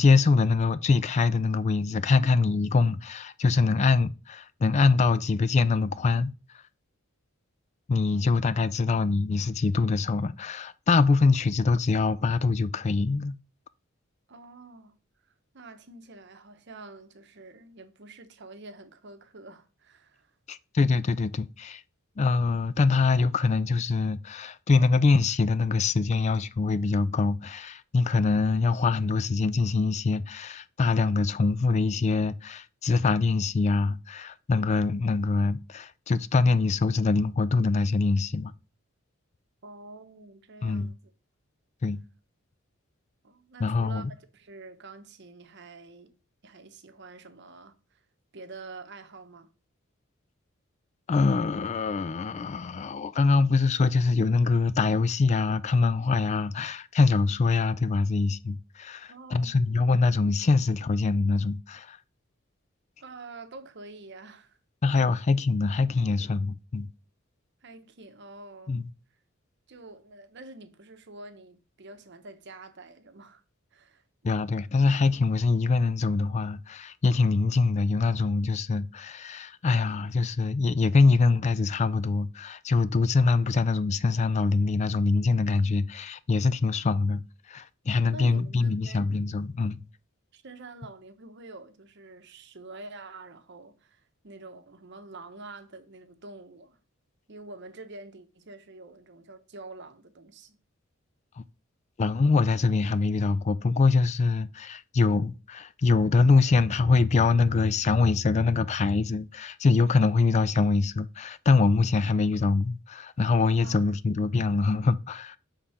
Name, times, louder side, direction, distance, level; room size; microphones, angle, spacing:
voice 1, 0.0-6.3 7.9-13.4 20.5-21.8 22.2-38.5 40.6-40.9 41.8-42.0 43.6-44.1 51.1-62.0 64.8-66.9 68.7-68.8 74.2-87.2 87.5-89.8 102.0-115.4, left 4 dB, 35° left, 0.3 m, -24 dB
voice 2, 14.3-15.0 15.5-20.3 39.6-41.0 43.2-46.1 46.4-48.0 48.3-49.5 59.1-59.6 63.0-64.6 64.9-65.0 67.6-68.8 69.7-73.4 73.7-74.0 88.1-89.1 90.3-96.8 97.3-100.6 113.6-113.9, right 3 dB, 60° right, 0.9 m, -46 dB
7.0 x 3.7 x 5.6 m
head